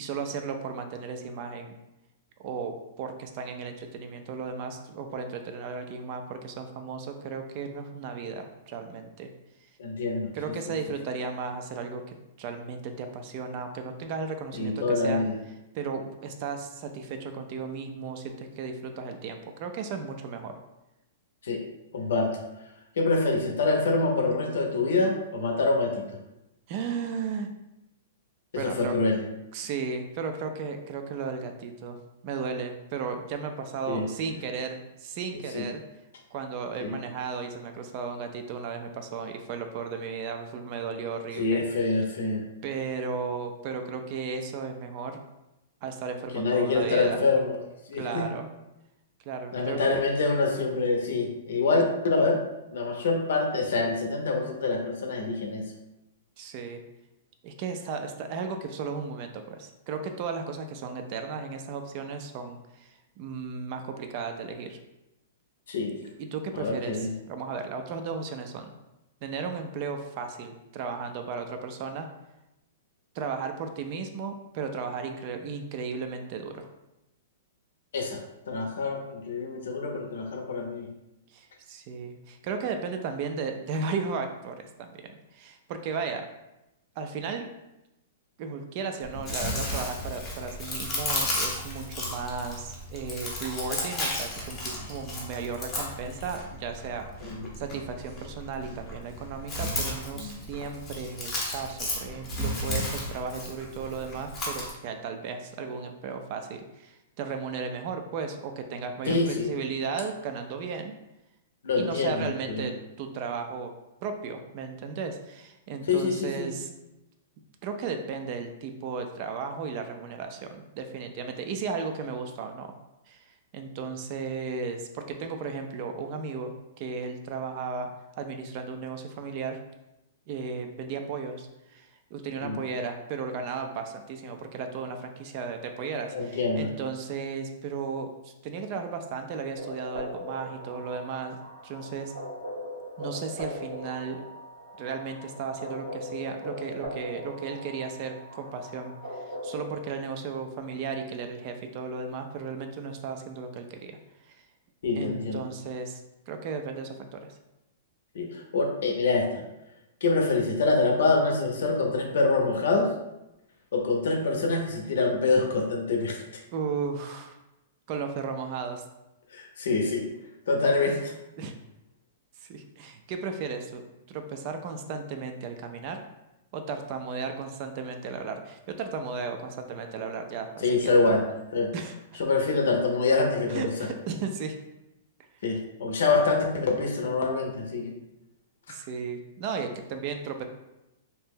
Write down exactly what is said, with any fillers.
solo hacerlo por mantener esa imagen o porque están en el entretenimiento de los demás o por entretener a alguien más porque son famosos, creo que no es una vida realmente. Entiendo. Creo que se disfrutaría más hacer algo que realmente te apasiona, aunque no tengas el reconocimiento que sea, pero estás satisfecho contigo mismo, sientes que disfrutas el tiempo. Creo que eso es mucho mejor. Sí, comparto. ¿Qué preferís, estar enfermo por el resto de tu vida o matar a un gatito? Eso Pero fue creo, cruel. sí, pero creo que, creo que lo del gatito me duele, pero ya me ha pasado Sí, sin querer, sin sí, querer, cuando he sí. manejado y se me ha cruzado un gatito, una vez me pasó y fue lo peor de mi vida, fue- me dolió Sí, es horrible, feo, es feo. pero, pero creo que eso es mejor a estar Que enfermo nadie toda una quiere estar vida. enfermo. Sí. Claro, claro, creo que Lamentablemente uno siempre, sí. Igual, a ver, la mayor parte, o sea, el setenta por ciento de las personas eligen eso. sí. Es que está, está- es algo que solo es un momento, pues. Creo que todas las cosas que son eternas en estas opciones son mm, más complicadas de elegir. Sí, ¿Y tú qué la verdad prefieres? que Vamos a ver, las otras dos opciones son tener un empleo fácil trabajando para otra persona, trabajar por ti mismo, pero trabajar incre- increíblemente duro. esa, trabajar, increíblemente seguro, pero trabajar para mí. Sí, creo que depende también de, de varios factores también. Porque vaya, al final, como quieras o no, la verdad trabajar para, para sí mismo es mucho más eh, rewarding, o sea, te sentís como mayor recompensa, ya sea satisfacción personal y también la económica, pero no siempre es el caso. Por ejemplo, puede que trabajes duro y todo lo demás, pero que tal vez algún empleo fácil te remunere mejor, pues, o que tengas mayor Sí, sí, flexibilidad ganando bien lo y no sea entiendo, lo realmente entiendo. tu trabajo propio, ¿me entendés? Sí, sí, sí, sí. Entonces, creo que depende del tipo de trabajo y la remuneración, definitivamente. Y si es algo que me gusta o no. Entonces, porque tengo, por ejemplo, un amigo que él trabajaba administrando un negocio familiar, eh, vendía pollos, tenía una Mm, pollera, pero ganaba bastantísimo porque era toda una franquicia de, de polleras. entiendo. Entonces, pero tenía que trabajar bastante, él había estudiado algo más y todo lo demás. Entonces, no sé si al final realmente estaba haciendo lo que hacía, lo que, lo que, lo que él quería hacer con pasión, solo porque era el negocio familiar y que él era el jefe y todo lo demás, pero realmente no estaba haciendo lo que él quería. Sí, lo entiendo. Entonces, creo que depende de esos factores. Sí. Bueno, eh, mirá esta. ¿Qué preferís, estar atrapado en un ascensor con tres perros mojados o con tres personas que se tiran pedos constantemente? Uf, con los perros mojados. Sí, sí, totalmente. Sí. ¿Qué prefieres tú? ¿Tropezar constantemente al caminar o tartamudear constantemente al hablar? Yo tartamudeo constantemente al hablar ya, así Sí, yo que igual. Eh, Yo prefiero tartamudear antes que tropezar. sí. Sí, porque ya bastante que tropiezo normalmente, así que. Sí. No, y que también tropezar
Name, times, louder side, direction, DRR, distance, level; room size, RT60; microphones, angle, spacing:
voice 1, 0.0-1.8 2.4-9.3 10.3-15.2 15.7-20.5 26.7-27.5 28.6-28.9 29.5-32.0 32.2-35.8 36.3-41.6 42.6-45.2 45.8-47.2 48.0-48.4 49.3-50.0 56.4-56.8 57.4-64.8 66.2-68.7 69.2-72.1 73.1-76.7 81.3-86.3 87.0-87.5 88.4-97.1 97.6-110.9 111.7-113.7 114.0-116.7 117.6-122.7 123.1-123.2 123.5-126.5 126.8-127.9 128.2-129.6 130.3-141.4 141.6-142.1 143.0-144.2 144.8-154.0 154.2-154.4 154.9-156.0 156.3-157.3 166.5-167.4 167.9-168.8 171.4-171.5 172.4-176.0 176.5-180.9 181.7-182.2 183.5-184.5 188.7-190.4, right 5 dB, 40° right, 6 dB, 0.3 m, -35 dB
voice 2, 9.8-10.7 14.5-15.3 21.4-21.6 21.9-22.4 23.0-26.0 28.5-29.3 33.9-34.1 35.5-35.7 36.8-37.0 41.4-42.4 46.3-47.6 47.9-48.2 49.5-52.4 52.7-55.7 65.7-65.9 66.5-67.1 77.9-78.2 78.5-80.9 97.2-97.5 100.2-100.3 109.1-109.5 111.6-112.7 115.9-116.5 132.4-132.6 136.1-136.7 154.8-155.4 158.1-159.4 160.0-162.9 163.7-166.2 169.3-170.0 170.5-171.1 180.6-181.2 181.5-181.7 182.2-183.9 185.4-187.9 188.7-188.8, left 3 dB, 80° left, 2 dB, 0.6 m, -26 dB
Chewing mastication, 89.0-104.7, left 1 dB, 20° left, 0.7 m, -34 dB
sound 1, 139.6-149.9, equal, 80° right, 0.9 m, -39 dB
2.7 x 2.1 x 3.5 m, 0.92 s
hypercardioid pair, 155°, 0 cm